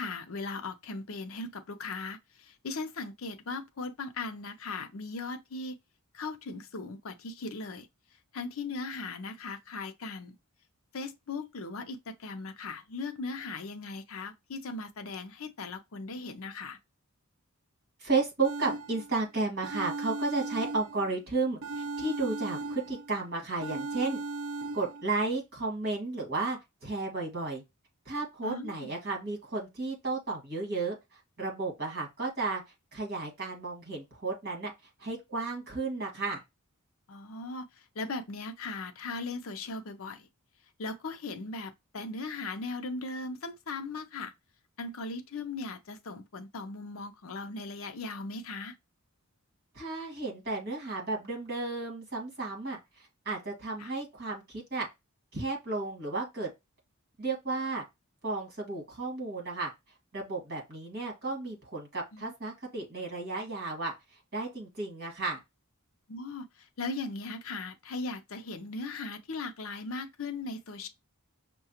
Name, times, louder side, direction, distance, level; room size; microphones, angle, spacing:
voice 1, 0.0-5.8 6.1-7.9 8.3-10.4 10.9-16.8 28.4-28.9 37.1-37.7 38.0-40.3 40.8-44.3 44.8-48.7 53.8-53.9 62.1-62.2 66.1-66.5 66.8-70.9, left 3 dB, 65° left, 0.6 m, -38 dB
voice 2, 18.0-24.2 24.7-27.6 28.1-32.6 32.9-34.7 35.0-36.4 49.7-54.9 55.3-56.5 57.2-57.8 58.2-59.7 60.1-65.4, right 3 dB, 45° right, 1.8 m, -33 dB
sound 1, 18.4-19.2 19.6-21.2 21.6-23.2 23.6-25.0, right 3 dB, 60° right, 0.4 m, -37 dB
5.5 x 2.3 x 2.8 m
head